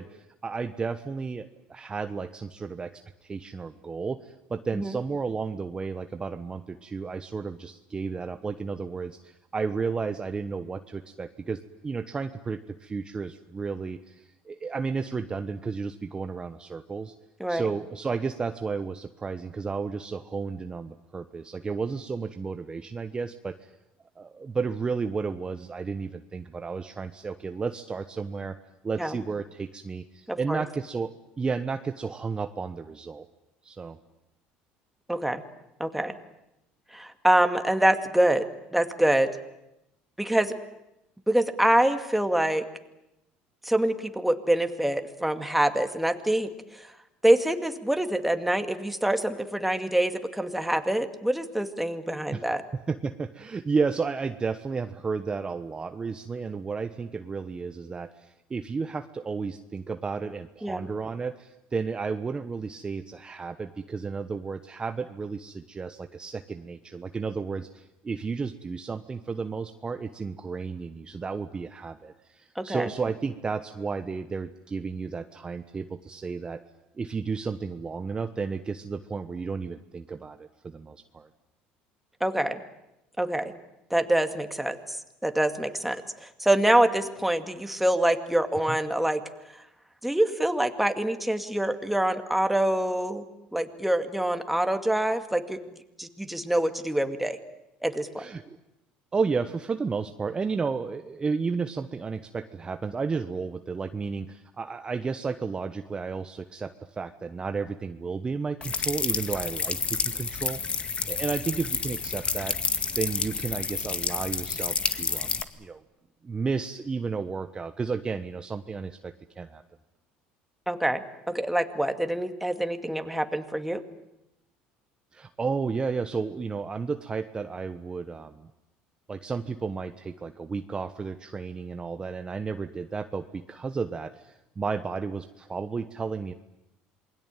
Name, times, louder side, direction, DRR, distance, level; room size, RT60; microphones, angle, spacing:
voice 1, 0.0-17.1 17.5-23.7 24.2-28.6 28.8-33.3 33.6-34.0 52.3-52.4 52.7-76.6 77.0-81.3 88.7-88.8 98.2-98.6 99.1-110.6 111.1-112.5 113.0-115.8 116.2-119.6 125.1-128.5 129.1-136.3, right 5 dB, 25° right, 8 dB, 1.1 m, -32 dB
voice 2, 30.3-30.6 35.1-35.4 35.8-36.1 36.9-38.5 38.7-39.3 40.2-40.5 41.3-42.6 43.6-46.9 47.2-52.6 60.6-60.8 72.6-72.9 82.2-82.6 83.2-83.5 83.9-84.8 85.2-89.2 90.0-93.2 93.5-95.6 96.0-97.4 97.8-98.2 120.7-123.8, right 1 dB, 5° right, 7 dB, 2.3 m, -25 dB
sound 1, 108.6-115.4, left 5 dB, 30° left, 2.0 m, -30 dB
27.5 x 21.5 x 9.1 m, 0.87 s
supercardioid pair, 100°, 4 cm